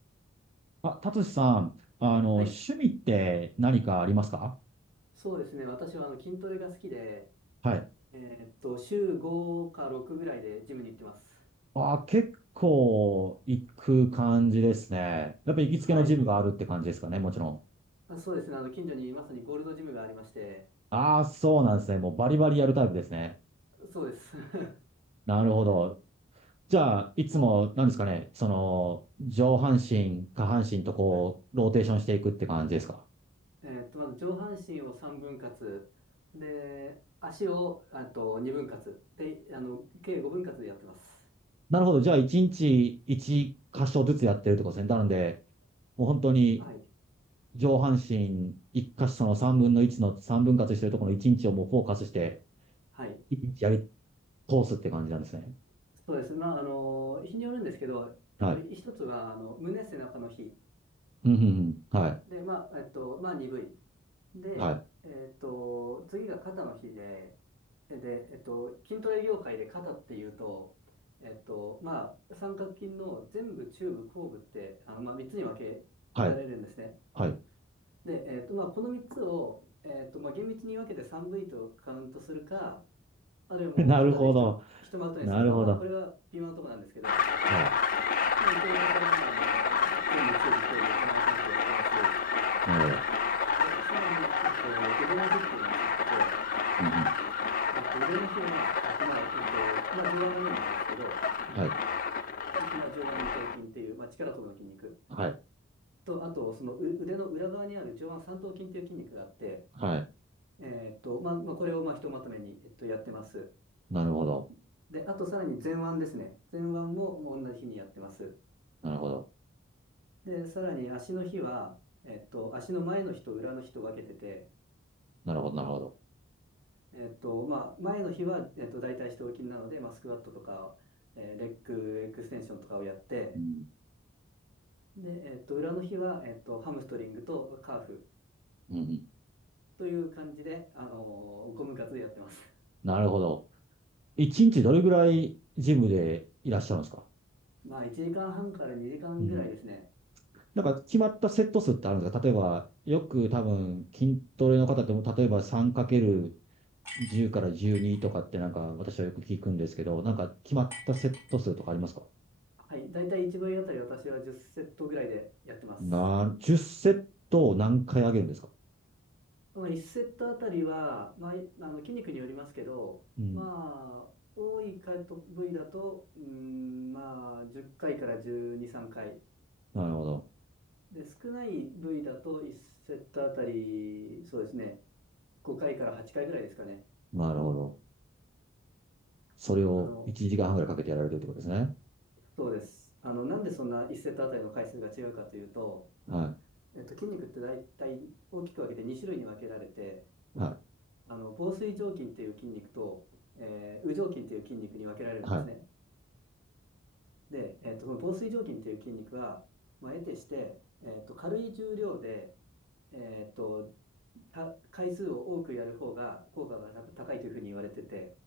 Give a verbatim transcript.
あ、達志さん、あの、はい。趣味って何かありますか？そうですね。私はあの筋トレが好きで、はい。えーっと、週ごかろくぐらいでジムに行ってます。あ、結構行く感じですね。やっぱ行きつけのはい。ジムがあるって感じですかね、もちろん。あ、そうですね。あの、近所にまさにゴールドジムがありまして、ああ、そうなんですね。もうバリバリやるタイプですね。そうです。なるほど。じゃあ、いつも、なんですかね、その、上半身、下半身とはい。こう、ローテーションしていくって感じですか？えーっと、まず上半身をさんぶん割、で、足をあとにぶん割、で、あの、計ごぶん割でやってます。なるほど。じゃあ、いちにちいち箇所ずつやってるってことですね。なので、もう本当に、はい。上半身一箇所のさんぶんのいちのさんぶん割してるところのいちにちをもうフォーカスして、はい。いちにちやり通すって感じなんですね。そうです。まあ、あの、日によるんですけど、あの、はい。一つは、あの、胸背中の日。うん、うん、うん。はい。で、まあ、えっと、まあ、鈍い。で、はい。えっと、次が肩の日で、で、えっと、筋トレ業界で肩っていうと、えっと、まあ、三角筋の前部、中部、後部って、あの、まあ、みっつに分けはい。られるんですね。はい。で、えっと、まあ、このみっつを、えっと、まあ、厳密に分けてさんぶいとカウントするか、あるいはもうなる肩でひと、ほど。ひとまとめにするか、まあ、こなるほど。れは微妙なところなんですけど、はい。まあ、一応私は、まあ、あの、前部、中部、後部、こんな感じでやってます。なるほど。で、さらに、えっと、腕の日っていうのがあって、うん、えっと、腕の日は、えっと、まあ、えっと、まあ、上腕の面なんですけど、うん。はい。えっと、まあ、上腕二頭筋っていう、まあ、力を取る筋肉はい。と、あと、そのう腕の裏側にある上腕三頭筋っていう筋肉があって、はい。えっと、まあ、まあ、これを、まあ、ひとまとめに、えっと、やってます。なるほど。で、あと、さらに前腕ですね。前腕も、もう同じ日にやってます。なるほど。で、さらに足の日は、えっと、足の前の日と裏の日と分けてて、なるほど。なるほど。えっと、まあ、前の日は、えっと、大腿四頭筋なので、まあ、スクワットとか、えーレッグエクステンションとかをやって、うん。で、えっと、裏の日は、えっと、ハムストリングとカーフうんうん。という感じで、あのーゴム活でやってます。なるほど。一日どれぐらいジムでいらっしゃるんですか？まあ、いちじかんはんからにじかんぐらいうん。ですね。なんか決まったセット数ってあるんですか？例えば、よく多分筋トレの方っても、例えば さんかけるじゅう からじゅうにとかってなんか私はよく聞くんですけど、なんか決まったセット数とかありますか？はい、大体いち部位あたり私はじゅっセットぐらいでやってます。な、じゅっセットを何回上げるんですか？まあ、いちセットあたりは、まあ、いあの筋肉によりますけど、うん。まあ、多い回と部位だと、うん、まあ、じゅっかいかいからじゅうに、さんかい。なるほど。で、少ない部位だといちセットあたり、そうですね、ごかいかいからはちかいぐらいですかね。なるほど。それをあの、いちじかんはんぐらいかけてやられてるってことですね。そうです。あの、なんでそんないちセットあたりの回数が違うかというと、はえっと、筋肉って大体大きく分けてに種類に分けられて、い。はあの紡錘状筋っていう筋肉と、えー、羽状筋っていう筋肉に分けられるい。はい。んですね。で、えっと、その紡錘状筋っていう筋肉は、まあ、得てして、えっと、軽い重量で、えっと、た回数を多くやる方が効果が高いというふうに言われてて、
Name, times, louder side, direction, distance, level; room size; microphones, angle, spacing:
voice 1, 0.8-1.7 2.0-4.5 7.6-7.8 11.7-12.3 12.6-17.6 20.9-23.3 25.3-26.0 26.7-33.0 41.7-45.4 46.0-46.6 47.5-52.4 53.4-53.8 54.5-55.5 58.4-58.6 61.2-62.2 64.6-64.8 76.1-76.3 77.1-77.4 83.8-84.5 85.2-85.8 87.4-87.7 92.7-93.0 96.8-97.1 101.5-101.7 105.1-105.3 109.8-110.0 113.9-114.4 118.8-119.2 125.3-125.9 133.4-133.6 138.7-139.0 142.8-143.4 144.2-145.3 145.6-147.0 149.2-149.5 150.6-156.3 157.0-162.0 165.8-167.0 167.3-168.4 173.2-173.5 179.7-180.2 187.1-187.7 189.4-189.9 190.2-191.7 196.1-196.3 200.3-200.5 205.2-205.4, right 2 dB, 30° right, 0.5 m, -27 dB
voice 2, 5.2-7.2 8.1-11.4 15.9-16.1 18.1-20.6 23.8-24.7 27.3-27.5 31.1-31.2 33.6-35.8 36.3-36.9 37.2-41.2 46.6-46.8 52.9-53.2 56.1-58.1 58.5-60.5 62.3-63.7 64.3-64.7 65.0-67.3 67.9-70.6 71.2-75.8 76.2-76.9 78.0-79.5 79.8-82.8 83.5-84.5 84.9-87.2 88.4-92.1 93.6-95.7 96.0-96.4 97.7-101.1 102.6-104.9 106.1-109.6 110.6-113.4 114.9-118.3 120.2-121.7 122.0-124.4 126.9-130.2 130.4-130.7 131.1-133.3 134.9-138.0 139.8-142.5 147.6-149.8 162.7-165.8 169.5-173.0 173.3-174.1 174.4-179.1 180.9-182.6 182.9-184.7 185.4-186.8 189.7-190.1 192.4-192.7 193.0-195.8 196.7-200.0 201.1-203.0 203.3-205.6 207.3-209.4 209.8-210.5 210.8-212.3 212.9-213.7 214.3-218.1, left 1 dB, 75° right, 3.0 m, -37 dB
sound 1, 87.0-103.6, left 6 dB, 45° left, 0.7 m, -29 dB
sound 2, 156.8-158.1 160.7-161.9, left 1 dB, 15° right, 3.2 m, -46 dB
8.8 x 6.5 x 3.2 m
head